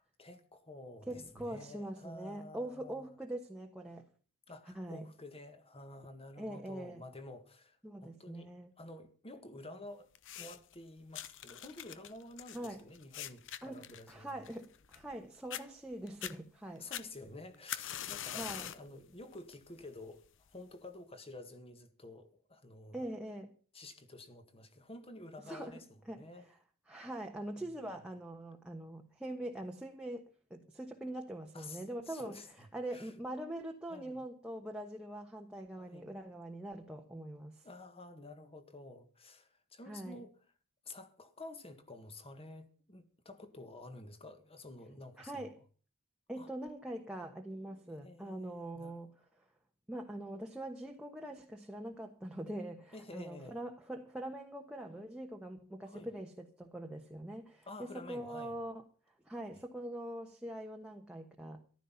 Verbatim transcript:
結構で結すね。構しますね。往復、往あ復ですね、これ。ーあ、往はい。復で、ああ、なるええ、ほど。まあええ、でも、そうです本当に、ね。あの、よく裏側って言いますけど、本当に裏側なんではい。すね。日本あ、からブラジルはい。に。はい。そうらしいです。はい。そうですよね。だから、はい。あの、よく聞くけど、本当かどうか知らずにずっと、あええ、の、え知識として持ってましたけど、本当に裏え、そう、側ですもんはい。ね。はい。あの、地図は、あの、あの、平面、あの、水面、垂直になってますあ、もんね。でも多分、そうですね。あれ、丸めると日はい。本とブラジルは反対側に、はい。裏側になると思います。ああ、なるほど。ちなみにその、はい。サッカー観戦とかもされたことはあるんですか？その、直子さはい。んは。えっと、あ、何回かあります。あええなる、の、まあ、あの私はジーコぐらいしか知らなかったので、えあのフえラ、フラフラメンゴクラブ、ジーコが昔はい。プレーしてたところですよね。あ、で、そフラメンゴ、はい。こ、はい、そこの試合を何回か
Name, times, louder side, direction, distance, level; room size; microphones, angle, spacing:
voice 1, 0.0-3.1 4.5-8.5 8.8-10.1 10.4-14.5 16.8-20.2 20.5-23.1 23.7-26.5 27.7-27.9 31.5-33.1 33.9-34.2 35.8-36.0 37.6-40.3 40.9-45.5 46.4-46.5 48.0-48.9 52.9-53.6 55.8-56.1 57.7-58.6 59.5-59.6, left 2 dB, 25° left, 1.8 m, -51 dB
voice 2, 1.1-4.0 4.7-5.0 6.4-7.0 7.8-8.7 12.5-12.8 13.6-13.8 14.1-16.9 18.3-18.7 22.9-23.5 25.5-25.8 26.1-26.2 26.9-30.2 30.5-32.3 32.7-37.7 39.9-40.2 45.2-45.6 46.3-49.1 49.9-58.8 59.2-61.6, right 1 dB, 5° right, 1.2 m, -43 dB
sound 1, 10.1-10.7 11.1-15.2 15.5-15.6 16.1-16.3 16.9-18.9 19.3-19.7 20.5-20.6, left 11 dB, 60° left, 0.8 m, -43 dB
14.5 x 12.0 x 5.7 m
head